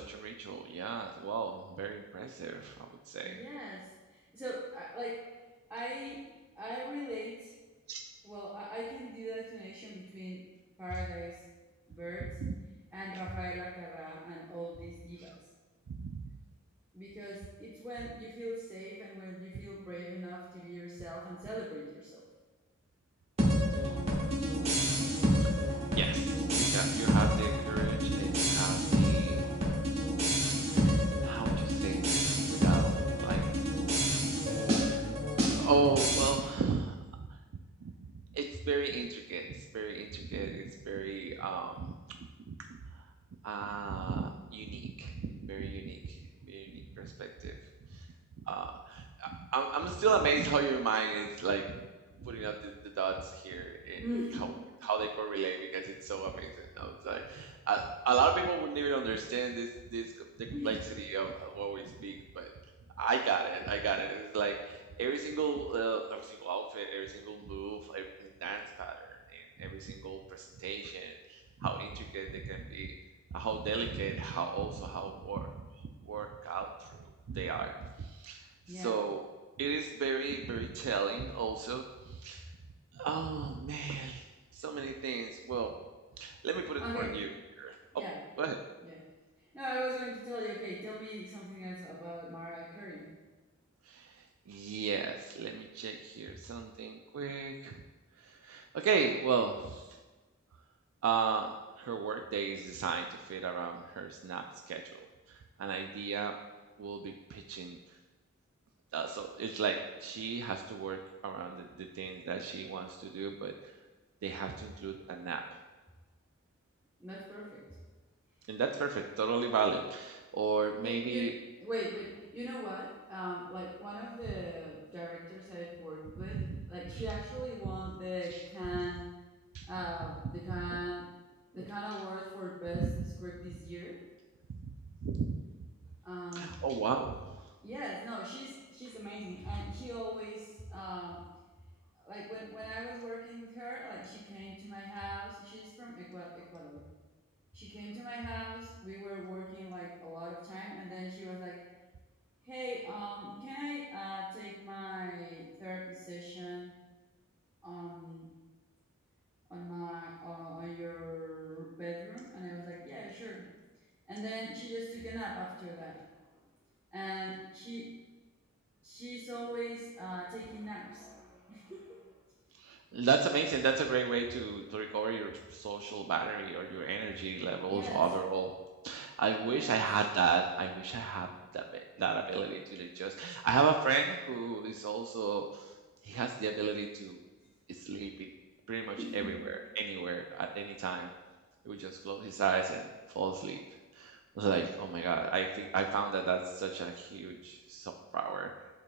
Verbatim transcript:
such a ritual. Yeah, well, very impressive, I would say. Yes. So, uh, like, I I relate. Well, I, I can do the connection between Paradise Birds and Rafaela Carrà and all these divas because it's when you feel safe and when you feel brave enough to be yourself and celebrate yourself. Yes, yeah, you have the courage and you have the how to say this without like oh well it's very intricate. It's very intricate. It's very um uh unique. Very unique. Very unique perspective. Uh, I- I'm, I'm still amazed how your mind is like putting up the, the dots here and how how they correlate because it's so amazing. I was like, a, a lot of people wouldn't even understand this this the complexity of what we speak, but I got it. I got it. It's like every single uh, every single outfit, every single move, every dance pattern, and every single presentation, how intricate they can be, how delicate, how also how work work out through they are. Yeah. So it is very, very telling also. Oh man, so many things. Well, let me put it on you Okay. here. Oh, Yeah. go ahead. Yeah. No, I was going to tell you. Okay, tell me something else about Mariah Carey. Yes, let me check here something quick. Okay, well, uh, her workday is designed to fit around her snap schedule. An idea will be pitching. Uh, so it's like she has to work around the, the things that she wants to do, but they have to include a nap. That's perfect. And that's perfect, totally valid. Or You, you, maybe, wait, wait. You know what? Um, like one of the directors I've worked with, like she actually won the Cannes, uh, the Cannes, the Cannes Award for best script this year. Um, oh wow. yes, no, she's she's amazing, and she always um, like when when I was working with her, like she came to my house. She's from Ecuador, Ecuador. She came to my house. We were working like a lot of time, and then she was like, "Hey, um, can I uh, take my therapy session on on my uh, on your bedroom?" And I was like, "Yeah, sure." And then she just took a nap after that, and she she's always uh, taking naps. That's amazing. That's a great way to, to recover your social battery or your energy levels Yes, overall. I wish I had that. I wish I had that, that ability to just. I have a friend who is also, he has the ability to sleep it pretty much everywhere, anywhere, at any time. He would just close his eyes and fall asleep. I was like, oh my God, I think I found that that's such a huge superpower.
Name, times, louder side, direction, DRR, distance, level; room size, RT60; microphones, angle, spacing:
voice 1, 0.0-3.4 7.9-8.0 12.4-12.5 15.2-15.3 16.0-16.2 23.6-24.1 25.4-25.6 25.9-29.4 30.7-33.5 34.3-35.1 35.6-37.3 38.3-42.0 42.5-42.6 43.4-47.6 47.9-48.1 48.5-51.9 52.2-54.0 54.3-54.5 54.8-60.1 60.4-62.5 63.0-72.9 73.3-75.5 76.0-79.2 79.6-82.5 82.9-84.2 84.5-85.7 86.2-87.3 87.6-87.8 88.4-88.6 93.9-97.8 98.2-100.0 101.0-104.8 105.3-106.4 106.8-107.8 108.9-113.5 114.2-115.4 118.5-121.3 126.3-126.4 128.3-128.4 129.5-129.7 132.7-132.9 135.0-135.4 136.3-137.2 172.6-178.5 178.8-185.7 186.0-187.2 187.7-188.3 188.7-191.1 191.7-192.8 193.2-193.6 193.9-198.5, right 6 dB, 90° right, 5 dB, 0.4 m, -34 dB
voice 2, 3.2-5.2 5.7-6.2 6.5-7.5 8.2-10.5 10.8-11.4 11.9-12.4 12.9-15.4 16.9-22.3 54.0-54.6 60.5-60.9 78.7-79.1 86.5-87.2 87.9-88.3 88.8-89.0 89.5-93.1 117.0-117.6 120.8-129.1 129.7-131.1 131.5-134.0 136.0-136.5 137.6-141.2 142.0-146.8 147.5-151.6 152.4-156.7 157.6-158.3 159.5-163.4 164.1-166.1 166.9-167.9 168.8-172.1 177.6-178.1 179.5-179.9 188.9-189.4, right 1 dB, 10° right, -7 dB, 1.0 m, -42 dB
sound 1, 23.4-36.3, equal, 30° right, 1.3 m, -29 dB
8.4 x 6.7 x 2.3 m, 1.2 s
head